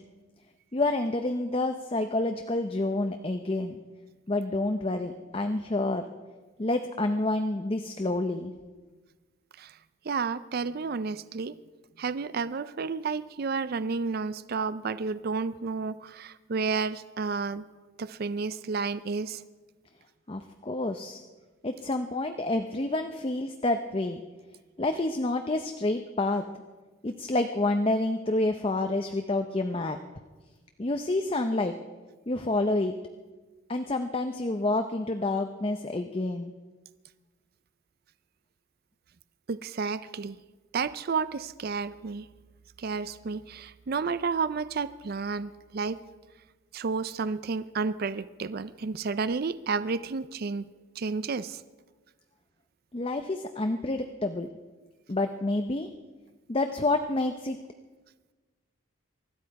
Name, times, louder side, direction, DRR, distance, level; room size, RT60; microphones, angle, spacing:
voice 1, 0.7-3.8 4.3-6.0 6.6-8.5 20.3-21.2 21.6-24.2 24.8-26.4 27.0-30.0 30.8-31.7 32.3-32.9 33.7-36.5 52.9-54.5 55.1-55.9 56.5-57.6, left 2 dB, 25° left, 6 dB, 0.6 m, -28 dB
voice 2, 10.0-11.6 12.0-17.6 18.0-19.4 39.5-40.4 40.7-42.3 42.8-46.0 46.7-50.6 51.0-51.6, right 4 dB, 45° right, 14 dB, 0.4 m, -31 dB
24.0 x 12.0 x 4.7 m, 1.3 s
head